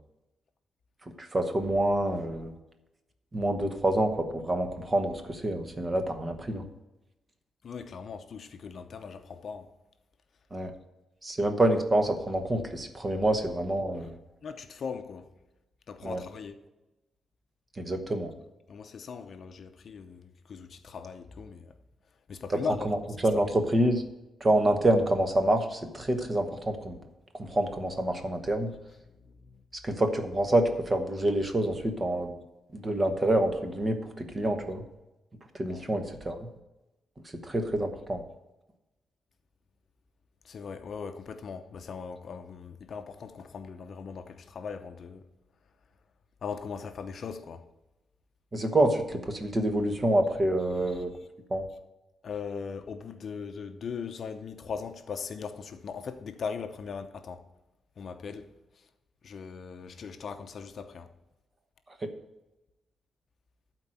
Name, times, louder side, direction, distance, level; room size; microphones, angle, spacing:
voice 1, 1.2-2.5 3.3-6.6 10.5-10.7 11.2-14.1 16.0-16.2 17.8-18.3 22.8-24.0 24.4-27.0 27.5-28.7 29.8-32.3 32.7-34.8 35.6-36.5 37.5-38.2 48.5-51.1 51.5-51.6, right 1 dB, 20° right, 1.2 m, -27 dB
voice 2, 7.6-9.7 13.1-13.2 14.4-15.3 15.9-16.6 18.7-21.7 22.3-22.9 23.2-23.4 29.2-29.6 35.6-35.9 40.4-45.3 46.4-47.6 52.2-57.4 58.0-58.5 59.2-61.1, left 6 dB, 50° left, 0.7 m, -39 dB
12.0 x 4.5 x 7.7 m
wide cardioid pair, 155°, 0 cm